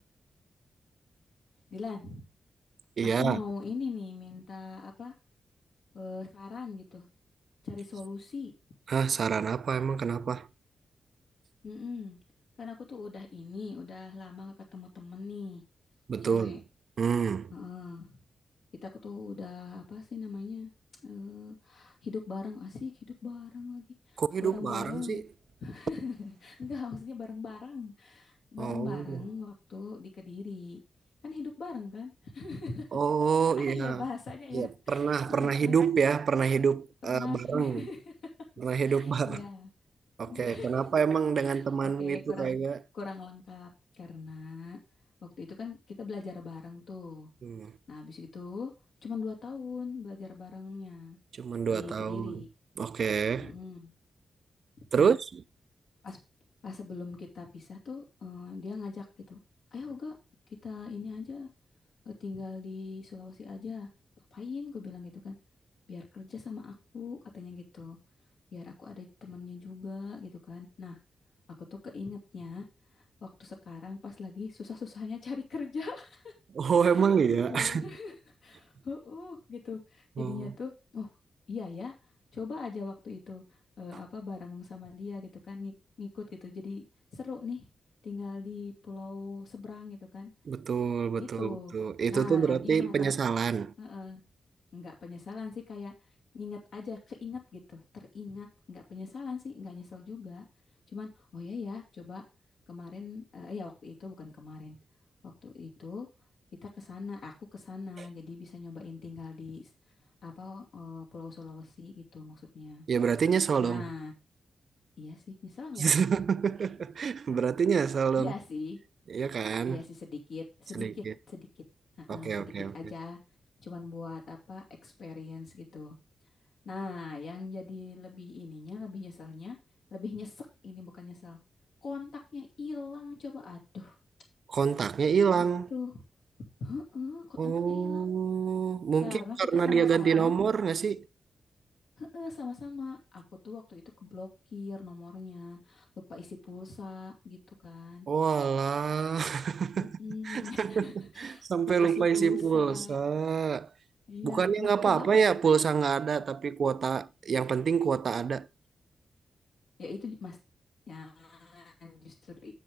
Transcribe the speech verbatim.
Dilan, aku Iya, mau ini nih minta apa? Eh, saran gitu. Cari solusi. ah saran apa emang kenapa? Mm-mm. Kan aku tuh udah ini, udah lama gak ketemu temen nih, cewek. Betul. Hmm, Heeh. Kita tuh udah apa sih namanya? Eh, hidup bareng, asik hidup bareng lagi. kok hidup bareng Bareng-bareng. sih? Enggak, maksudnya bareng-bareng. Bareng-bareng Oh, waktu di Kediri. Kan hidup bareng kan? oh Aneh iya, ya bahasanya iya ya. pernah pernah hidup ya, pernah hidup eh, Pernah. bareng, pernah hidup bareng. Iya. Oke, kenapa emang dengan temanmu Oke, itu kurang kayak? kurang lengkap karena waktu itu kan kita belajar bareng tuh. Hmm, Nah, habis itu cuma dua tahun belajar barengnya cuman dua di tahun. Kediri. Oke, Mm-mm. terus? Pas pas sebelum kita pisah tuh eh, dia ngajak gitu. Ayo gak kita ini aja eh, tinggal di Sulawesi aja. Ngapain? Gue bilang gitu kan. Biar kerja sama aku katanya gitu. Biar aku ada temennya juga gitu kan. Nah, aku tuh keingetnya waktu sekarang pas lagi susah-susahnya cari kerja. Oh emang iya. uh, gitu jadinya Oh, tuh oh iya ya, coba aja waktu itu eh, apa bareng sama dia gitu kan, ngikut gitu, jadi seru nih tinggal di pulau seberang gitu kan, betul betul gitu. betul. Itu tuh Nah berarti gimana, penyesalan. uh, nggak penyesalan sih, kayak nginget aja, keinget gitu, teringat, nggak penyesalan sih, nggak nyesel juga, cuman oh iya ya, coba kemarin uh, ya waktu itu bukan kemarin, waktu itu kita kesana, aku kesana, jadi bisa nyobain tinggal di apa uh, Pulau Sulawesi gitu maksudnya. Ya berarti nyesel dong. Nah iya sih, nyesel nggak? Berarti nyesel dong. Iya sih, Iya kan? iya sih, sedikit sedikit Sedikit. sedikit, uh-uh, Oke, oke, sedikit oke. aja, cuman buat apa, experience gitu. Nah yang jadi lebih ininya, lebih nyeselnya, lebih nyesek, ini bukan nyesel, kontaknya hilang coba, aduh. Kontaknya hilang. Aduh, heeh, kontaknya hilang. Oh, mungkin Karena kita karena dia ganti sama-sama, nomor nggak sih? heeh, sama-sama. Aku tuh waktu itu keblokir nomornya, lupa isi pulsa gitu kan. Walah, Mm-mm. sampai Lupa isi lupa isi pulsa. pulsa. Iya, Bukannya nggak padahal apa-apa ya pulsa nggak ada, tapi kuota, yang penting kuota ada. ya itu mas, ya justru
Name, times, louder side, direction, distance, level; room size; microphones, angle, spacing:
voice 1, 1.7-2.2 3.2-5.1 5.9-7.0 7.6-8.5 11.6-12.2 12.6-15.6 16.2-16.6 17.5-18.1 18.8-20.7 21.0-22.9 23.2-25.2 25.6-30.8 31.2-33.0 33.4-35.8 37.1-38.0 38.8-39.7 40.3-40.7 41.5-42.5 42.9-44.8 45.4-47.3 47.9-48.7 49.0-51.2 51.7-52.5 53.4-53.9 55.0-55.1 56.0-56.2 56.6-59.4 59.7-60.2 60.6-61.5 62.0-63.9 64.3-65.3 65.9-68.0 68.5-71.0 71.8-72.6 72.9-76.3 76.9-77.0 77.3-78.1 78.4-81.1 81.5-81.9 82.3-83.4 83.8-86.8 87.1-87.6 88.0-90.3 91.2-91.8 92.1-93.1 93.8-94.2 94.7-95.9 96.3-100.5 100.9-102.2 102.7-104.8 105.2-106.1 106.6-109.7 110.2-112.8 113.6-114.1 115.0-115.9 118.2-118.8 119.7-121.5 122.0-123.2 123.6-125.9 126.6-129.6 129.9-131.4 131.8-134.0 135.4-135.5 135.7-136.0 136.6-138.1 139.0-139.4 139.6-140.3 142.0-147.4 147.6-148.1 149.7-153.0 154.1-155.2 159.8-160.4 160.9-162.5, left 4 dB, 75° left, 2.5 m, -41 dB
voice 2, 3.0-3.4 8.9-10.5 16.1-16.6 17.0-17.5 24.2-25.2 28.6-29.2 32.9-34.0 34.5-37.9 38.6-39.4 40.2-42.8 47.4-47.7 51.4-52.4 52.8-53.5 54.9-55.4 76.5-77.9 80.2-80.5 90.5-93.7 108.0-108.1 112.9-113.9 115.8-118.3 119.1-119.8 120.7-121.1 122.1-122.8 134.5-135.7 137.4-141.1 148.1-150.0 150.2-153.7 154.2-158.5, right 6 dB, 55° right, 0.5 m, -27 dB
10.0 x 7.6 x 3.6 m
wide cardioid pair, 145°, 0 cm